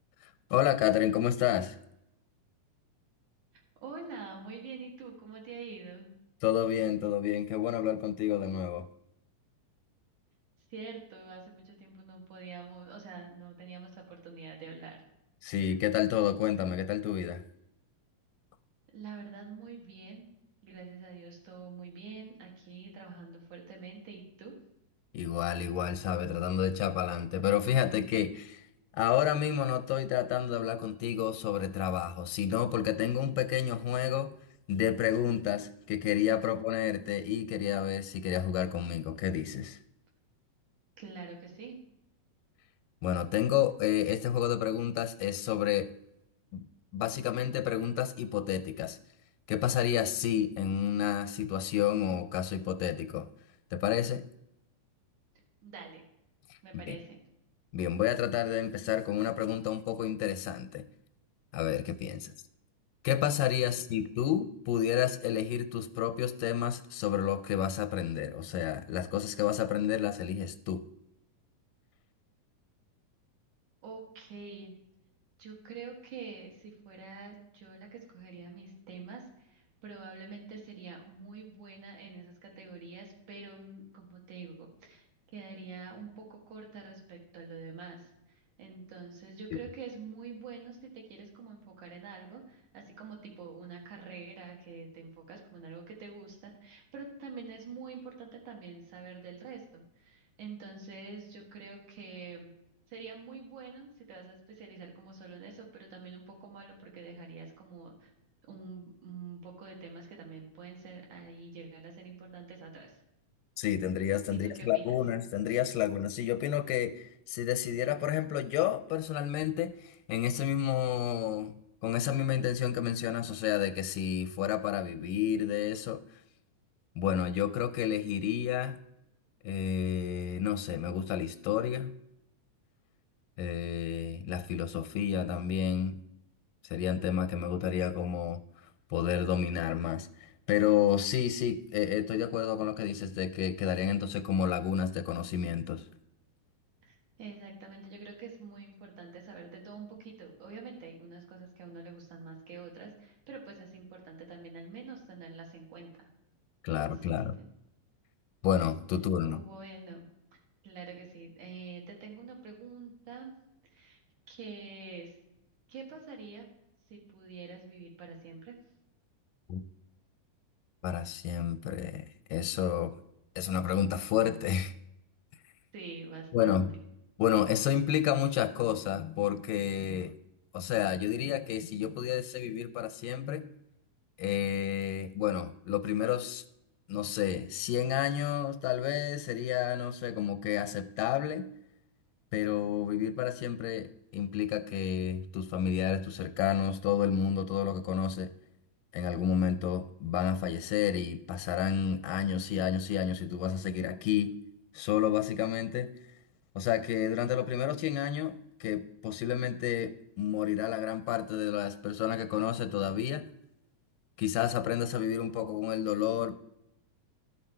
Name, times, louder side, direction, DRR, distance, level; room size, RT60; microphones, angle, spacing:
voice 1, 0.2-1.8 6.4-8.9 15.4-17.4 25.1-28.6 28.9-34.4 34.7-39.8 43.0-45.9 46.5-46.7 46.9-49.0 49.5-53.3 53.7-54.2 56.9-57.0 57.7-60.9 61.5-62.3 63.0-70.8 113.6-121.5 121.8-126.0 127.0-128.8 129.4-131.9 133.4-136.0 136.6-138.4 138.9-140.1 140.5-145.9 156.6-157.4 158.4-159.4 169.5-169.6 170.8-172.0 172.3-172.9 173.4-174.7 176.3-176.7 177.2-180.1 180.5-183.5 184.2-186.4 186.9-191.5 192.3-198.3 198.9-204.3 204.7-205.9 206.6-213.3 214.2-216.4, left 10 dB, 85° left, 11 dB, 2.2 m, -30 dB
voice 2, 3.8-6.1 10.7-15.0 18.9-24.5 41.0-41.8 55.6-56.0 56.6-57.2 63.6-63.8 73.8-74.7 75.4-85.1 85.3-102.5 102.9-108.1 108.5-113.0 114.3-115.0 146.8-156.1 157.1-157.2 159.2-160.1 160.6-163.3 163.7-164.0 164.3-165.1 165.7-166.5 166.9-168.6 175.7-176.6, right 5 dB, 65° right, 0 dB, 2.9 m, -46 dB
12.5 x 5.8 x 4.4 m, 0.82 s
omnidirectional pair, 3.8 m